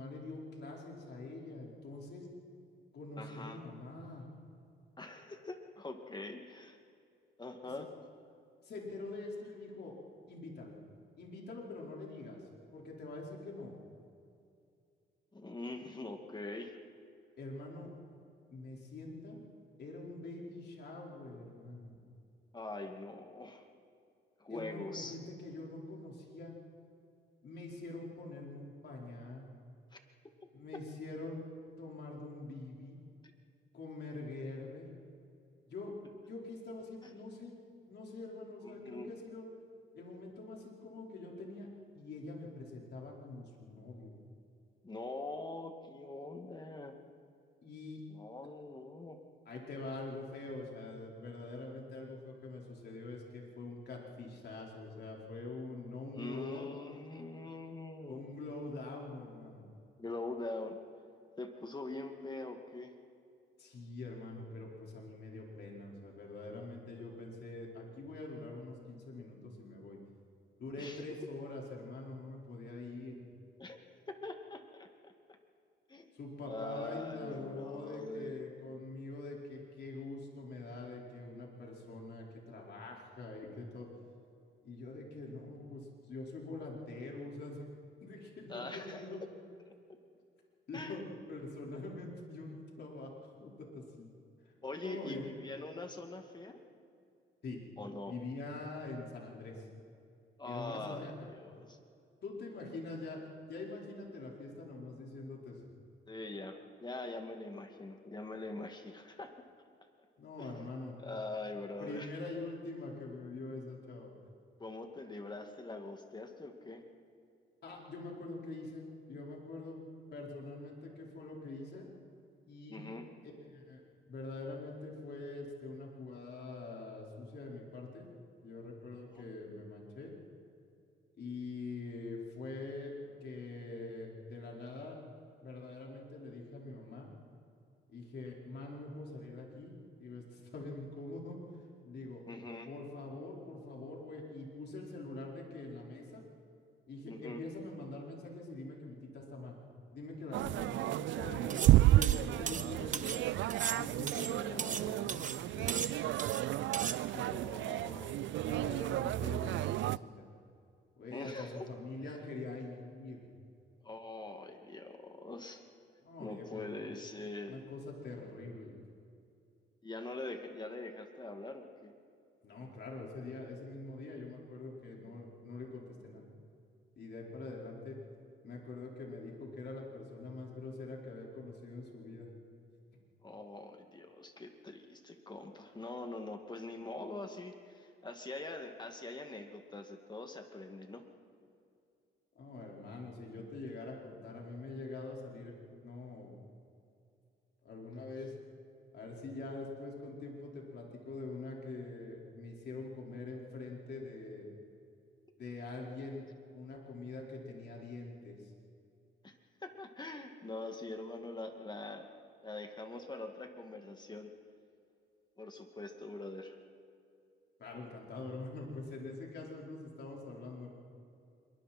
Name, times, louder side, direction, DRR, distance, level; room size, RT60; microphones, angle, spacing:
voice 1, 0.0-2.3 2.9-4.2 8.6-9.9 10.3-10.7 11.2-12.4 12.7-13.7 17.4-17.9 18.5-19.4 19.8-22.0 24.5-26.5 27.4-29.5 30.5-31.4 31.8-33.0 33.7-34.9 35.7-35.9 36.3-37.5 37.9-39.5 39.9-41.7 42.0-44.2 47.6-48.0 49.4-56.7 58.1-59.6 63.6-70.0 70.6-73.2 76.1-83.9 84.6-87.6 88.0-89.2 90.7-91.0 91.3-94.1 94.8-95.3 97.4-97.6 98.0-99.7 100.4-101.1 102.2-103.2 103.5-105.7 110.2-111.0 111.8-114.1 117.6-121.9 122.5-122.9 123.4-123.8 124.1-128.1 128.4-130.1 131.2-132.9 133.2-135.0 135.4-137.1 137.9-141.4 141.8-142.2 142.6-146.2 146.9-149.5 149.9-153.2 153.7-155.9 157.1-160.2 161.0-163.2 166.0-166.8 167.5-168.8 172.4-176.3 177.0-178.0 178.4-182.3 192.3-195.5 195.8-196.3 197.6-198.3 198.9-204.5 205.4-206.2 206.5-208.5 217.6-220.7, left 3 dB, 55° left, -2 dB, 4.8 m, -45 dB
voice 2, 3.2-3.6 5.0-6.8 7.4-7.9 15.3-16.8 19.3-19.4 22.5-23.7 24.4-25.2 29.9-30.0 37.0-37.1 38.6-39.1 44.8-47.0 48.1-49.2 56.1-58.2 60.0-60.8 61.4-62.9 70.8-71.3 73.6-75.1 75.9-76.1 76.5-78.4 88.5-89.1 90.7-91.0 94.6-96.6 97.8-98.1 100.4-101.8 106.1-109.3 110.4-110.7 111.0-112.1 114.6-116.8 122.7-123.1 129.1-129.3 142.3-142.7 147.0-147.4 154.2-155.2 157.2-158.1 161.1-161.7 163.8-165.6 166.2-167.5 169.8-171.9 183.2-191.0 209.2-209.4 209.6-212.1 212.4-214.3 215.4-216.6, left 2 dB, 20° left, 5 dB, 2.2 m, -44 dB
sound 1, 150.3-160.0, right 15 dB, 70° right, 0.4 m, -31 dB
sound 2, 151.5-151.8 152.0-153.2 153.5-154.8 155.1-155.4 155.7-156.4 156.7-157.0, right 7 dB, 40° right, 0.9 m, -37 dB
26.0 x 23.0 x 4.4 m, 2.4 s
cardioid pair, 90°, 20 cm